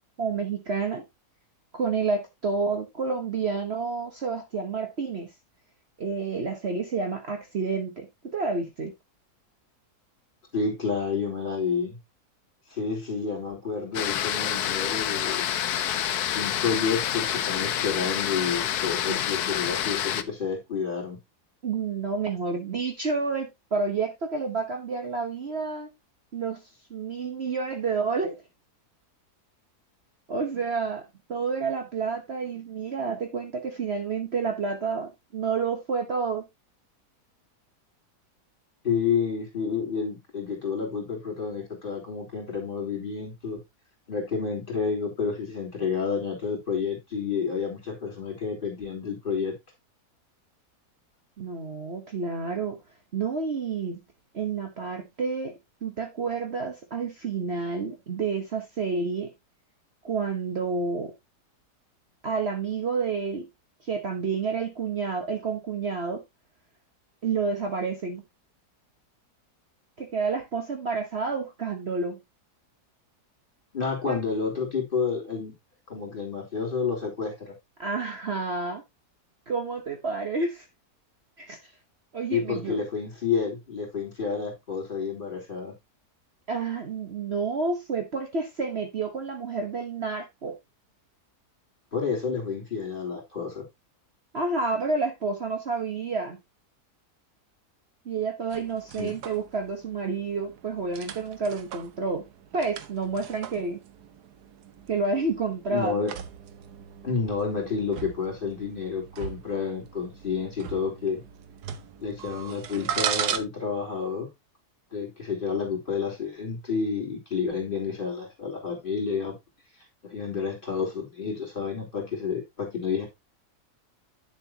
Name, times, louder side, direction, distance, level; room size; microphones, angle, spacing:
voice 1, 0.2-1.0 1.7-5.3 6.0-8.9 19.1-19.2 21.6-25.9 26.3-26.6 26.9-28.4 30.3-36.4 51.4-52.8 53.1-54.0 54.3-55.5 55.8-59.3 60.0-61.1 62.2-63.5 63.8-66.2 67.2-68.2 70.0-72.2 74.1-74.2 77.8-78.8 79.5-80.7 81.4-81.7 82.1-82.8 86.5-90.6 94.3-96.4 98.0-102.2 102.5-103.8 104.9-106.0, right 4 dB, 45° right, 1.2 m, -29 dB
voice 2, 10.5-12.0 12.7-15.4 16.3-21.2 38.8-43.6 44.1-49.5 73.7-75.5 75.9-77.5 82.3-85.7 91.9-93.6 99.0-99.1 105.7-106.1 107.0-111.2 112.0-114.3 114.9-119.3 120.0-123.1, left 5 dB, 30° left, 3.4 m, -30 dB
sound 1, 13.9-20.2, left 10 dB, 75° left, 1.2 m, -28 dB
sound 2, 98.5-113.4, right 9 dB, 80° right, 1.4 m, -38 dB
9.3 x 7.5 x 2.8 m
omnidirectional pair, 1.7 m